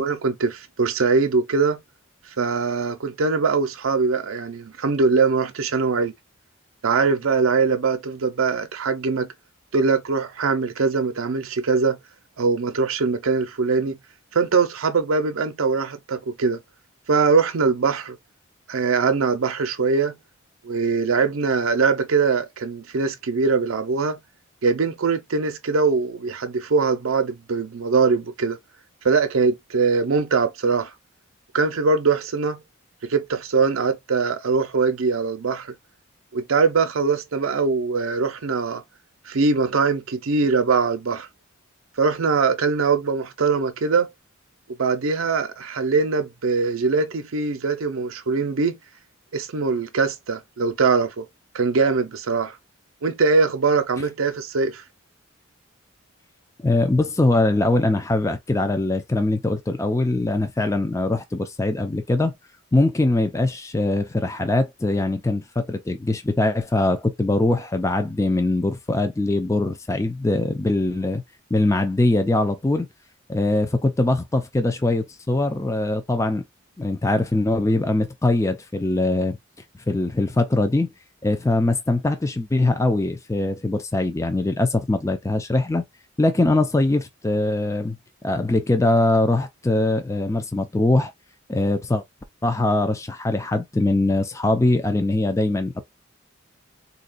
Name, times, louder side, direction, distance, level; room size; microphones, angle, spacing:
voice 1, 0.0-1.8 2.4-6.1 6.8-9.3 9.7-12.0 12.4-14.0 14.3-16.6 17.1-18.2 18.7-20.2 20.6-24.2 24.6-28.6 29.0-30.9 31.5-32.6 33.0-35.7 36.3-38.8 39.3-41.3 42.0-44.1 44.8-48.8 49.3-51.3 51.5-52.6 53.0-54.8, right 4 dB, 80° right, 0.6 m, -22 dB
voice 2, 56.6-62.3 62.7-71.2 71.5-72.9 73.3-76.4 76.8-79.4 79.9-80.9 81.2-85.8 86.2-88.0 88.2-91.1 91.5-92.0 92.4-95.8, left 2 dB, 15° left, 0.4 m, -22 dB
3.9 x 2.3 x 2.4 m
head